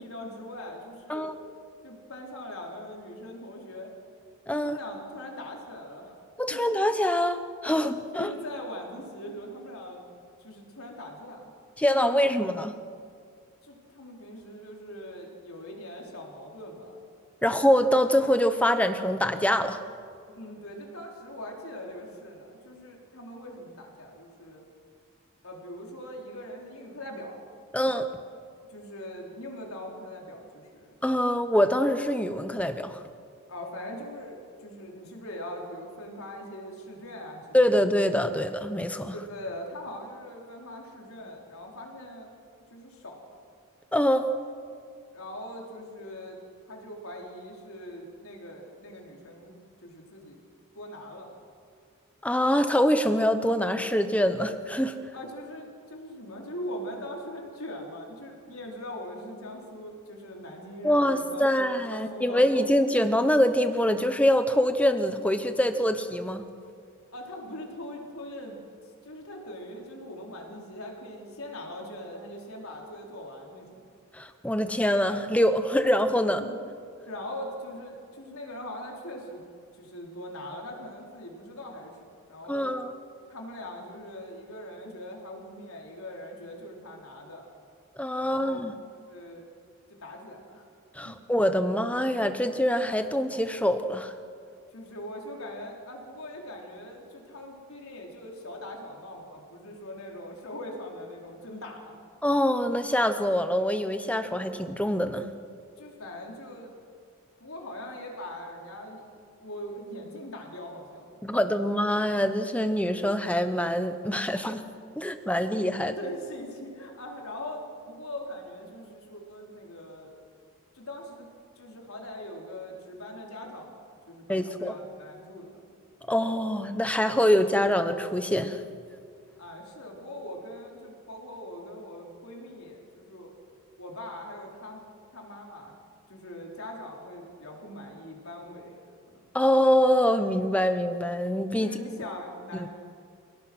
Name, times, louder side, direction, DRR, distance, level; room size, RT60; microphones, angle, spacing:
voice 1, 0.0-1.4 1.8-3.9 4.6-6.2 6.5-6.6 8.1-10.1 10.4-11.5 13.6-17.0 20.3-24.7 25.4-27.5 28.7-31.0 33.5-37.7 39.1-42.3 42.7-43.4 45.1-46.4 46.7-50.4 50.7-51.3 55.1-62.7 67.1-68.6 69.0-73.9 76.4-76.5 77.1-79.4 79.7-82.7 83.3-87.5 88.1-88.6 88.9-89.4 90.0-90.7 91.0-91.2 94.7-101.9 105.8-106.7 107.4-109.0 109.4-111.5 116.0-120.1 120.7-121.3 121.6-125.6 129.4-133.4 133.8-134.8 135.1-135.7 136.1-138.8 139.1-139.2 141.6-142.7, left 1 dB, 75° left, 0 dB, 4.1 m, -41 dB
voice 2, 4.5-4.8 6.4-8.3 11.8-12.7 17.4-19.8 27.7-28.1 31.0-33.0 37.5-39.1 43.9-44.3 52.2-54.9 60.8-66.4 74.1-76.5 82.5-82.9 88.0-88.7 90.9-94.1 102.2-105.3 111.2-114.6 115.0-115.9 124.3-124.8 126.1-128.6 139.3-141.7 142.5-142.7, equal, 5° left, 8 dB, 1.1 m, -24 dB
28.0 x 17.5 x 6.2 m, 2.3 s
head